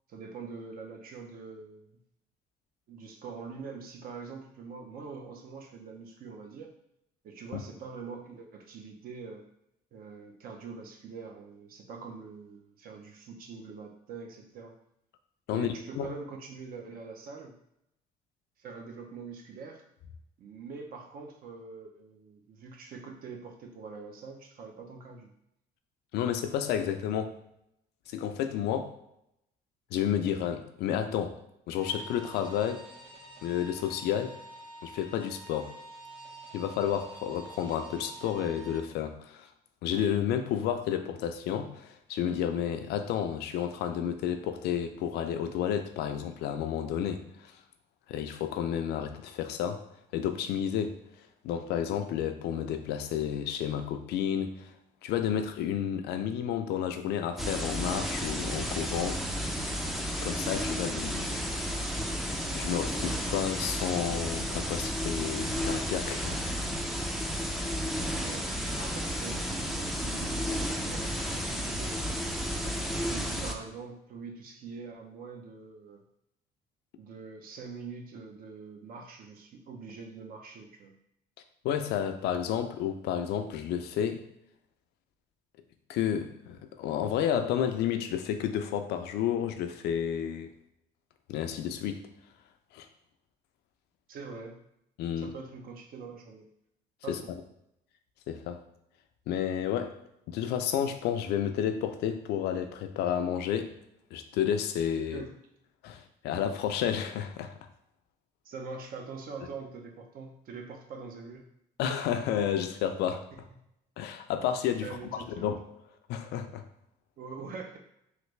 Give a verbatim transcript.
Ça dépend de la nature de, du sport en lui-même. Si par exemple, moi, moi en en ce moment, je fais de la muscu, on va dire, et tu vois, c'est pas vraiment qu'une activité euh, euh, cardiovasculaire. Euh, c'est pas comme le, faire du footing le matin, et cetera. Non, mais Et tu du peux quand coup, même continuer d'aller à la salle, faire un développement musculaire, mais par contre, euh, euh, vu que tu fais que te téléporter pour aller à la salle, tu travailles pas ton cardio. non, mais c'est pas ça exactement. C'est qu'en fait, moi, je vais me dire, euh, mais attends, j'enchaîne que le travail, le, le social, je fais pas du sport. Il va falloir pr- reprendre un peu le sport et de le faire. J'ai le même pouvoir téléportation. Je vais me dire, mais attends, je suis en train de me téléporter pour aller aux toilettes, par exemple, à un moment donné. Et il faut quand même arrêter de faire ça et d'optimiser. Donc, par exemple, pour me déplacer chez ma copine, tu vas de mettre une, un minimum dans la journée à faire en marche ou en courant. Comme ça, tu vas, tu ne retrouves pas sans capacité cardiaque. Par exemple, oui, tout ce qui est à moins de, de cinq minutes de marche, je suis obligé de marcher, tu vois. Ouais, ça, par exemple, ou par exemple, je le fais que, en vrai, à pas mal de limites, je le fais que deux fois par jour, je le fais, et ainsi de suite. C'est vrai, ça peut Hmm, être une quantité dans la journée. c'est Pas ça, beaucoup. c'est ça. Mais ouais, de toute façon, je pense que je vais me téléporter pour aller préparer à manger. Je te laisse et et à la prochaine. Ça marche, fais attention à toi en te téléportant. Téléporte pas dans un mur. J'espère pas. À part s'il y a du Allez, fromage ciao, ciao. dedans. Ouais, ouais.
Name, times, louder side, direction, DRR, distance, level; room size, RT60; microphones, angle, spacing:
voice 1, 0.1-1.9 2.9-6.7 7.2-9.4 9.9-14.7 15.5-17.5 18.6-19.8 20.4-25.3 68.1-72.0 72.9-76.0 77.0-81.0 94.1-94.6 95.2-96.5 97.0-97.3 105.1-105.3 108.4-111.4 114.8-115.5 117.2-117.8, right 4 dB, 60° right, 3 dB, 0.6 m, -44 dB
voice 2, 15.5-16.1 26.1-27.3 28.1-28.9 29.9-31.3 31.7-32.8 33.4-34.4 34.8-35.7 36.5-39.5 39.8-47.2 48.1-49.8 50.1-51.0 51.4-54.7 55.0-59.2 60.2-61.4 62.5-66.4 81.6-84.2 85.9-90.5 91.3-92.0 92.7-92.9 95.0-95.3 97.1-97.4 98.3-98.6 99.3-99.9 100.3-103.7 104.1-105.3 105.8-107.5 111.8-113.2 114.0-115.6 116.1-116.6, left 9 dB, 75° left, 8 dB, 0.4 m, -31 dB
sound 1, 31.8-38.8, right 2 dB, 30° right, 1.1 m, -48 dB
sound 2, 57.4-73.5, equal, ahead, 0.4 m, -32 dB
3.2 x 2.5 x 3.1 m, 0.78 s
cardioid pair, 110°, 17 cm